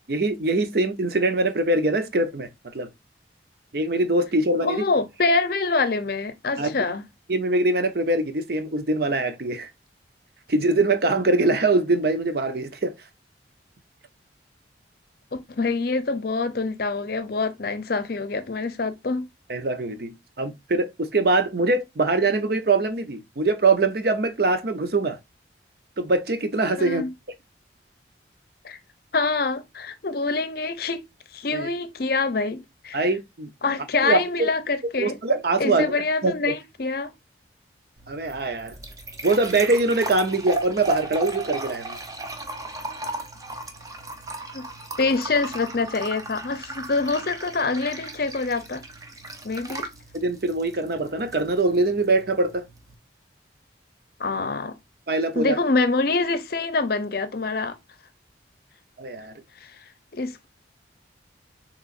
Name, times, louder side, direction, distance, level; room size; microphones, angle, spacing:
voice 1, 0.1-2.5 2.7-2.9 3.7-4.8 6.6-6.7 7.3-9.7 10.5-12.9 19.5-25.2 26.0-27.0 31.5-31.7 32.9-33.5 34.0-34.5 35.0-36.0 36.2-36.5 38.1-38.7 39.2-42.0 50.1-52.6 55.1-55.6 59.0-59.3, right 2 dB, 55° right, 0.7 m, -23 dB
voice 2, 4.6-7.0 15.3-19.3 26.8-27.1 28.6-28.8 29.1-31.0 31.3-33.1 33.6-35.2 35.6-37.1 44.5-44.7 45.0-48.8 49.4-49.9 54.2-54.7 55.3-57.8 59.6-59.7 60.1-60.5, left 3 dB, 55° left, 0.6 m, -25 dB
sound 1, 38.0-52.9, right 2 dB, 20° right, 0.6 m, -36 dB
6.6 x 3.0 x 2.5 m
head